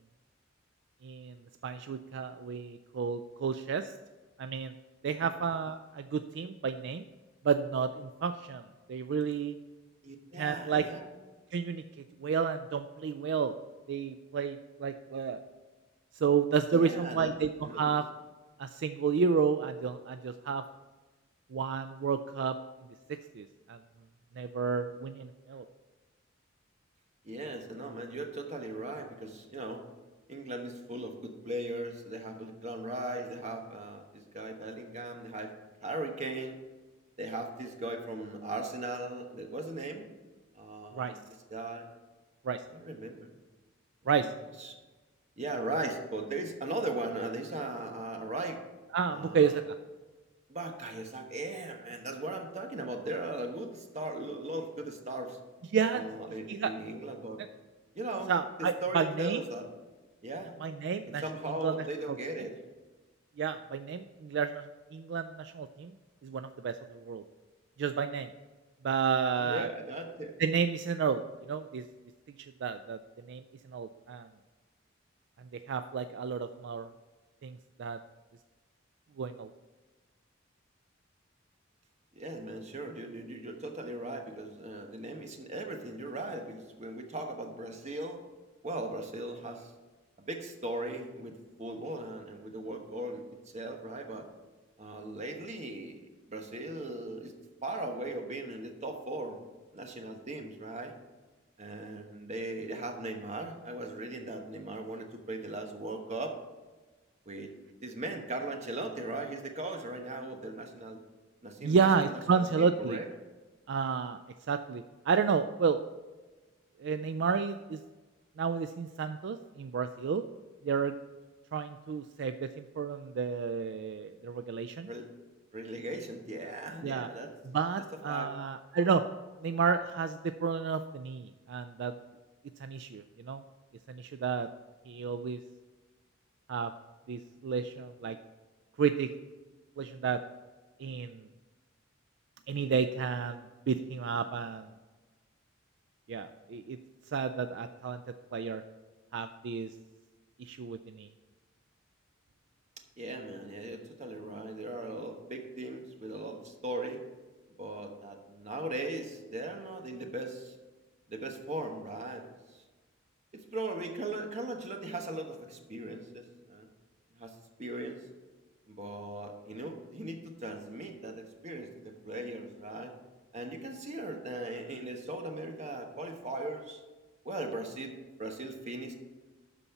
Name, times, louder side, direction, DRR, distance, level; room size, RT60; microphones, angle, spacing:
voice 1, 1.0-1.3 1.6-3.9 4.4-4.7 5.0-7.0 7.4-8.6 8.9-9.5 10.4-10.9 11.5-11.8 12.2-13.5 13.9-15.4 16.2-18.0 18.6-20.6 21.5-22.6 23.1-23.8 24.4-25.6 40.9-41.1 42.4-42.6 44.1-44.3 48.9-49.6 55.7-56.0 56.5-56.7 58.3-59.4 60.6-61.2 61.6-61.7 62.1-62.2 63.4-64.7 64.9-65.9 66.2-67.2 67.8-68.3 68.8-69.7 70.4-71.8 72.6-73.0 73.3-73.4 73.7-74.3 75.7-76.9 77.4-78.0 79.2-79.5 111.6-113.0 113.7-114.2 114.5-115.8 116.8-117.8 118.4-120.2 120.6-121.0 121.5-124.9 126.8-127.1 127.5-129.0 129.4-131.9 132.6-133.4 133.9-134.5 134.9-135.4 136.5-136.7 137.1-138.2 138.8-139.1 139.8-140.2 140.8-141.2 142.5-144.7 146.1-146.8 147.1-148.0 148.3-148.6 149.1-149.7 150.4-151.1, right 6 dB, 65° right, 10 dB, 0.4 m, -31 dB
voice 2, 10.0-11.1 16.7-17.3 17.6-18.0 27.2-29.8 30.3-35.5 35.8-36.5 37.2-40.0 40.5-41.2 41.5-41.9 42.7-43.3 44.2-44.3 44.6-44.7 45.4-48.6 49.1-49.6 50.5-55.4 55.9-57.4 57.9-58.3 58.6-59.7 60.2-60.5 61.1-62.6 69.4-70.3 82.1-88.2 88.6-89.7 90.2-93.2 93.5-94.3 94.8-97.3 97.6-99.4 99.7-100.9 101.6-106.4 107.3-107.5 107.8-111.0 111.4-113.1 124.8-125.1 125.5-127.3 128.1-128.3 153.0-157.0 157.6-160.5 161.1-162.6 163.3-166.7 167.1-168.0 168.7-172.9 173.3-176.8 177.2-178.9, right 2 dB, 35° right, 4 dB, 1.1 m, -38 dB
12.5 x 4.2 x 5.8 m, 1.3 s
head